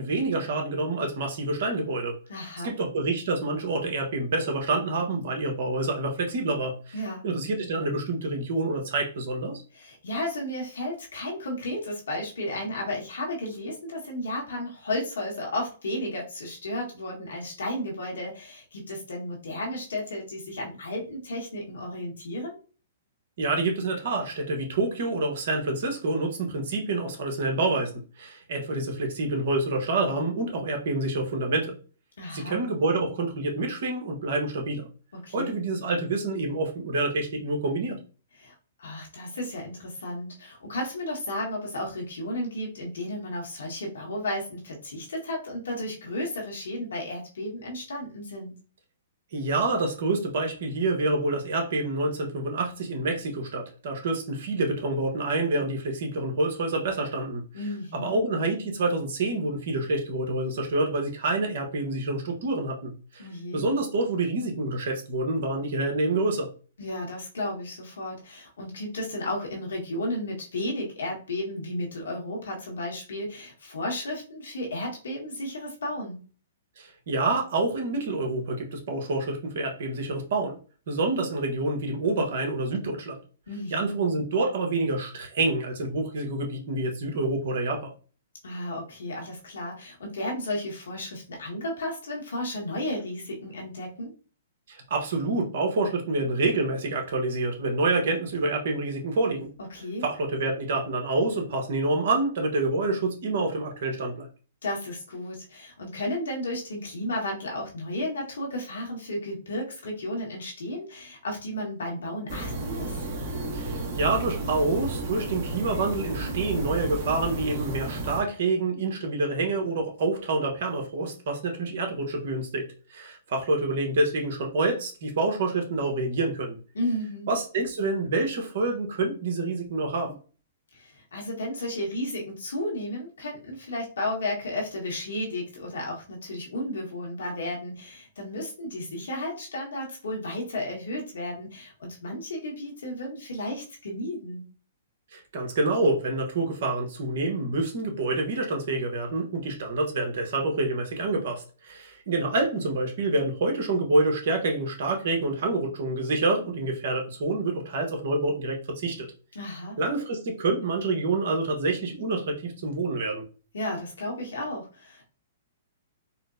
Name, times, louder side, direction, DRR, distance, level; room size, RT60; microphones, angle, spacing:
voice 1, 0.0-2.2 2.6-6.9 7.2-9.6 23.4-27.9 28.2-31.8 32.3-34.9 35.3-38.0 49.3-57.4 57.9-63.3 63.5-66.5 76.8-80.6 80.9-83.2 83.7-87.9 94.7-99.5 100.0-104.3 113.5-126.6 127.3-130.2 145.1-159.1 159.8-163.2, right 2 dB, 65° right, 3 dB, 1.1 m, -27 dB
voice 2, 2.3-2.7 6.9-7.2 9.7-22.5 32.2-32.6 35.1-35.5 38.4-48.5 57.5-58.2 63.2-63.6 66.8-76.2 83.5-83.9 88.4-94.1 99.7-100.1 104.6-112.9 126.7-127.3 130.7-144.4 159.3-159.8 163.5-165.1, left 1 dB, 85° left, -1 dB, 1.4 m, -33 dB
sound 1, 112.3-118.2, right 2 dB, 35° right, 1.1 m, -32 dB
4.3 x 2.1 x 2.6 m, 0.37 s
hypercardioid pair, 140°, 0 cm